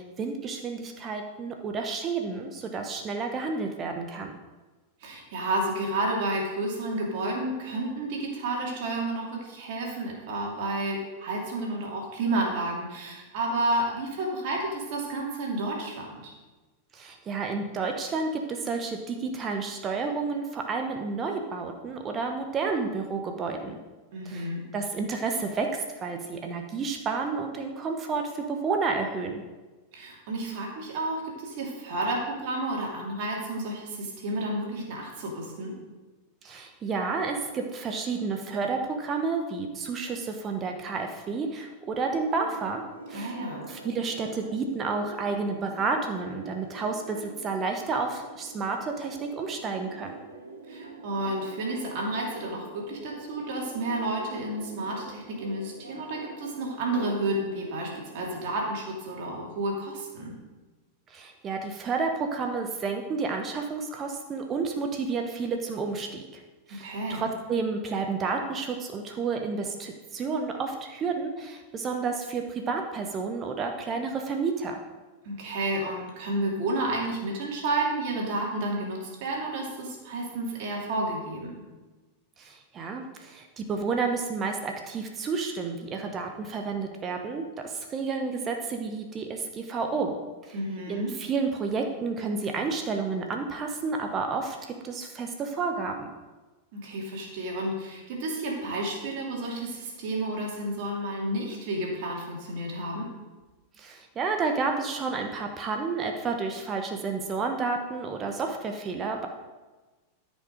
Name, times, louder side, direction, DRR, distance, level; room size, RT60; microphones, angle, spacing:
voice 1, 0.0-4.3 16.9-23.8 24.2-29.4 36.4-42.8 43.1-43.4 43.7-50.1 61.1-66.4 66.7-74.8 82.4-90.2 90.4-90.6 90.9-94.6 94.8-96.1 103.8-109.3, right 4 dB, 25° right, 4 dB, 1.1 m, -31 dB
voice 2, 5.0-16.3 24.1-24.6 29.9-35.7 43.1-43.6 50.7-60.3 66.7-67.3 75.2-81.6 90.5-91.1 96.7-103.1, right 2 dB, 50° right, -1 dB, 2.6 m, -31 dB
sound 1, 41.9-58.7, right 2 dB, 85° right, 1.9 m, -44 dB
13.5 x 5.5 x 5.1 m, 1.2 s
figure-of-eight pair, 90°, 0 cm